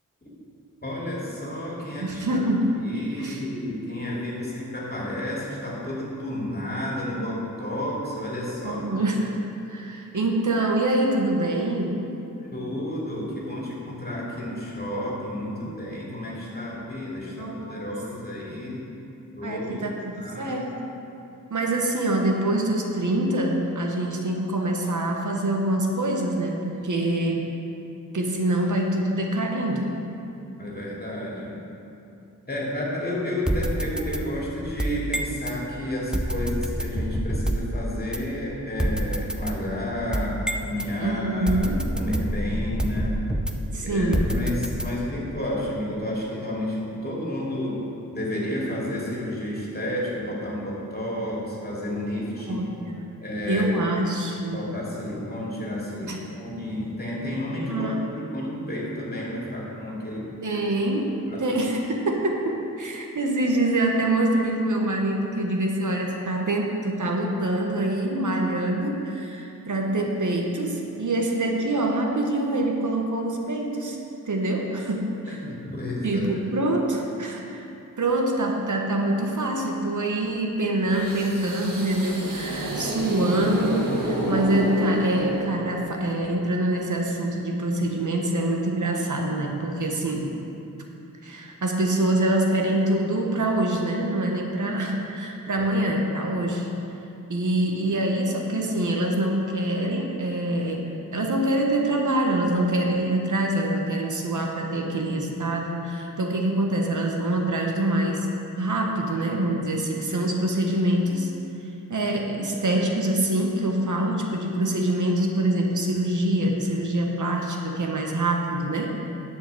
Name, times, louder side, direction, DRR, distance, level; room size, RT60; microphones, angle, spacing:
voice 1, 0.8-2.4 2.8-9.1 12.5-18.8 19.4-20.6 30.6-31.6 32.5-43.2 43.7-47.8 48.1-52.6 53.2-53.7 54.5-60.3 61.3-61.5 75.3-76.3 95.6-96.0, left 1 dB, 30° left, -5 dB, 2.4 m, -31 dB
voice 2, 2.0-2.8 3.2-3.4 8.6-9.3 9.7-12.1 17.4-18.0 19.4-20.7 21.5-27.5 28.1-29.9 41.0-41.9 43.7-44.3 52.5-53.1 53.5-54.6 56.0-56.2 57.7-58.0 60.4-61.1 61.4-74.0 74.3-75.4 76.0-77.7 78.0-90.3 91.2-96.7 97.3-108.3 108.6-111.3 111.9-118.9, right 1 dB, 65° right, 1 dB, 1.1 m, -25 dB
sound 1, 33.5-35.6 36.1-37.7 38.1-38.2 38.8-40.9 41.5-43.7 44.1-45.2, right 1 dB, ahead, 0.5 m, -27 dB
sound 2, 80.9-86.0, right 1 dB, 80° right, 1.5 m, -30 dB
10.5 x 4.8 x 7.6 m, 2.7 s
wide cardioid pair, 100°, 32 cm